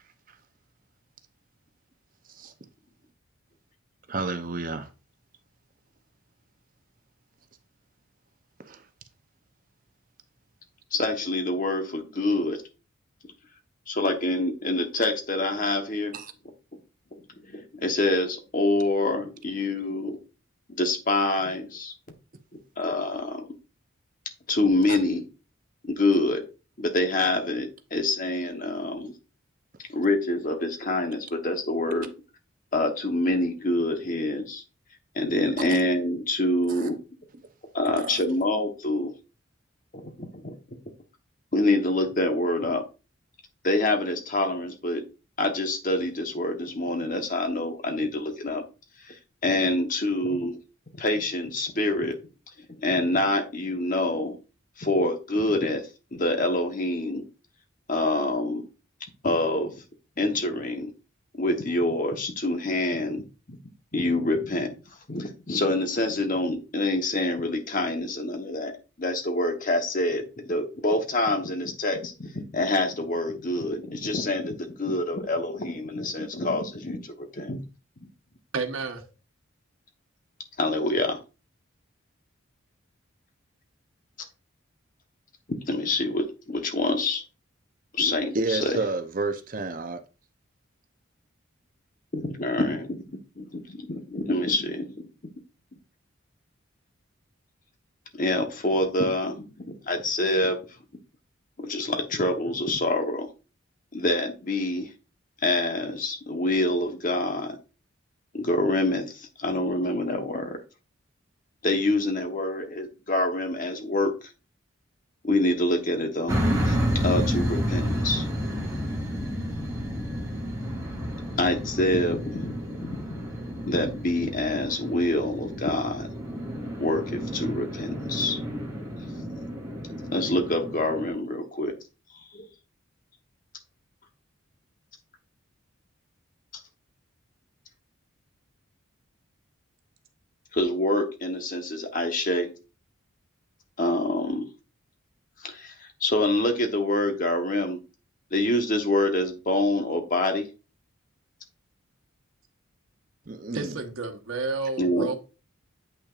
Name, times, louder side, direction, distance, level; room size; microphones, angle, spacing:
voice 1, 4.1-4.9 8.6-8.8 16.1-16.3 24.9-25.0 35.7-35.8 36.7-36.9 38.0-38.2 88.3-90.0 153.3-153.8, right 3 dB, 40° right, 0.7 m, -31 dB
voice 2, 10.9-12.6 13.9-16.1 17.5-20.2 20.7-21.9 22.8-23.4 24.5-25.2 25.8-26.4 26.8-29.1 29.9-32.1 32.7-34.6 35.1-37.0 37.7-39.1 39.9-40.8 41.5-42.8 43.6-45.0 45.4-48.6 49.0-50.6 51.0-52.2 52.8-54.4 54.8-55.8 56.1-57.2 57.9-58.6 59.2-59.7 60.2-60.9 61.4-63.6 63.9-64.7 65.1-68.7 69.0-77.6 78.0-78.1 80.6-81.2 85.7-87.2 87.9-88.7 92.1-95.1 98.1-100.6 101.6-103.3 103.9-104.9 105.4-107.6 108.3-110.6 111.6-114.1 115.2-116.4 116.6-116.8 117.0-118.2 121.4-122.6 122.8-123.0 123.6-126.1 126.8-128.4 130.1-131.7 132.1-132.5 140.5-142.5 143.8-144.4 145.4-147.8 148.3-150.5 154.8-155.1, left 2 dB, 40° left, 1.1 m, -26 dB
voice 3, 78.5-79.0 153.5-155.1, right 4 dB, 80° right, 1.2 m, -30 dB
sound 1, 116.3-131.1, equal, 15° right, 2.0 m, -30 dB
8.2 x 5.9 x 2.5 m
head